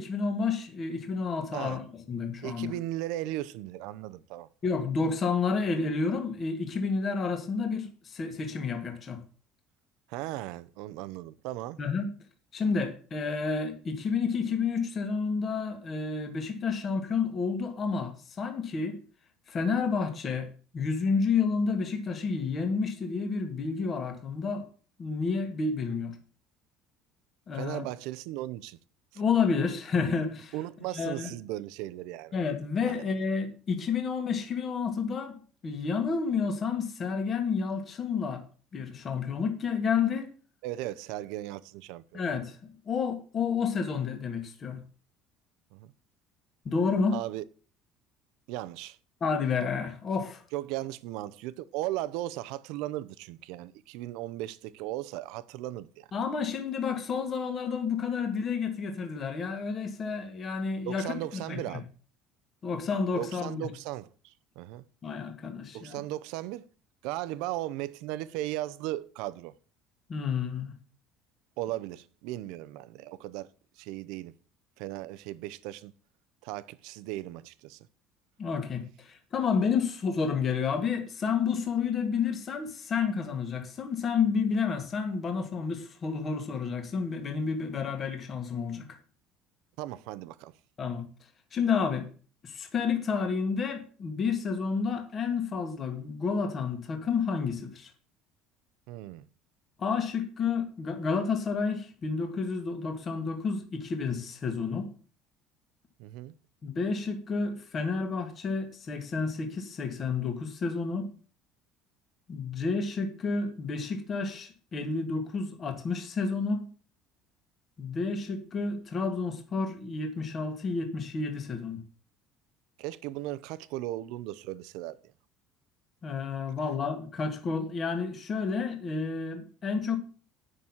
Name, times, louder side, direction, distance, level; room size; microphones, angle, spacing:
voice 1, 0.0-2.7 4.6-9.2 11.8-12.1 12.5-19.0 19.5-20.5 20.7-24.6 25.0-26.2 27.5-27.9 29.2-30.5 30.9-31.3 32.3-38.4 38.7-40.3 42.1-44.8 46.7-47.2 49.2-50.4 56.1-61.8 62.6-63.7 65.0-66.0 70.1-70.7 78.4-88.8 90.8-91.1 91.5-92.1 92.4-97.9 99.8-104.9 106.6-111.1 112.3-116.7 117.8-121.8 126.0-130.0, left 5 dB, 25° left, 1.7 m, -30 dB
voice 2, 2.4-4.5 10.1-11.8 27.5-28.8 29.1-29.2 30.5-32.4 32.9-33.1 40.6-42.2 45.7-45.9 47.1-47.4 48.5-49.0 50.5-56.1 60.9-61.8 63.2-64.8 65.7-66.6 67.0-69.5 71.6-73.5 73.8-74.3 74.8-75.9 76.4-77.9 89.8-90.5 98.9-99.3 106.0-106.3 122.8-125.0, right 15 dB, 75° right, 0.6 m, -37 dB
9.7 x 6.1 x 7.2 m
cardioid pair, 165°, 0 cm